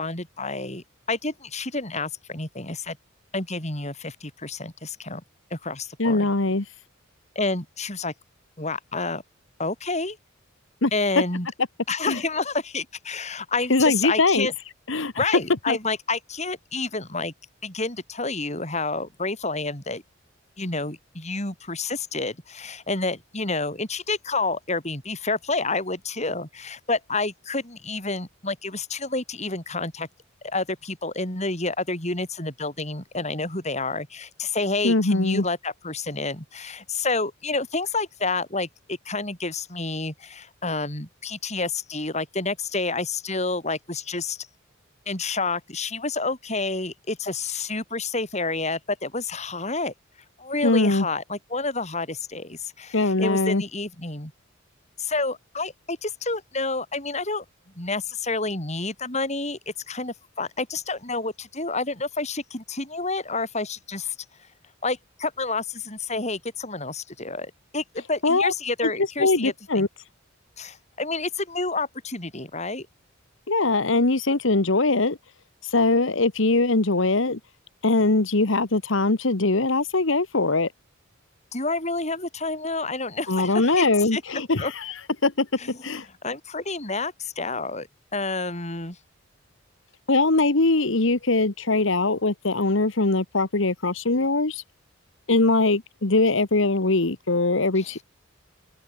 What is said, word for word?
responded by I didn't she didn't ask for anything. I said, "I'm giving you a fifty percent discount across the Oh, board." nice. And she was like, "Wha uh, okay." And I'm like, I He's like, just "Gee, I can't thanks." right. I'm like, I can't even, like, begin to tell you how grateful I am that, you know, you persisted and that, you know and she did call Airbnb, fair play, I would too. But I couldn't even like, it was too late to even contact other people in the uh, other units in the building, and I know who they are, to say, "Hey, can you Mhm. let that person in?" So, you know, things like that, like, it kinda gives me, um, P T S D. Like, the next day, I still, like, was just in shock. She was okay. It's a super safe area, but it was hot, really Mm. hot, like one of the hottest days. Oh, It was in no. the evening. So I I just don't know. I mean, I don't necessarily need the money. It's kind of fun. I just don't know what to do. I don't know if I should continue it or if I should just like cut my losses and say, "Hey, get someone else to do it." It but Well, here's the it other just here's really the other thing. depends. I mean, it's a new opportunity, right? Yeah, and you seem to enjoy it. So if you enjoy it and you have the time to do it, I say go for it. Do I really have the time now? I don't know I don't know. that I do. I'm pretty maxed out. Um, Well, maybe you could trade out with the owner from the property across from yours and like do it every other week or every two.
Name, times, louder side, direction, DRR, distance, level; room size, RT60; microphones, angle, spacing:
voice 1, 0.0-3.0 3.3-5.2 5.5-6.3 7.4-8.1 8.6-9.2 9.6-10.2 10.9-11.5 11.9-14.5 15.2-17.3 17.6-20.0 20.6-30.1 30.4-44.5 45.1-49.9 50.4-54.3 55.0-57.4 57.8-64.1 64.8-69.9 70.6-72.9 81.5-84.2 84.6-84.7 85.6-89.0 97.8-98.0, left 3 dB, 35° left, 7.1 m, -29 dB
voice 2, 6.0-6.7 10.8-10.9 12.0-12.2 13.7-14.5 14.9-15.1 15.7-15.8 34.8-35.4 50.6-51.1 52.9-53.6 68.2-68.5 68.8-69.9 73.5-75.2 75.6-77.4 77.8-80.7 83.3-85.5 85.8-86.1 90.1-94.6 95.3-98.0, left 3 dB, 70° left, 1.4 m, -22 dB
open air
head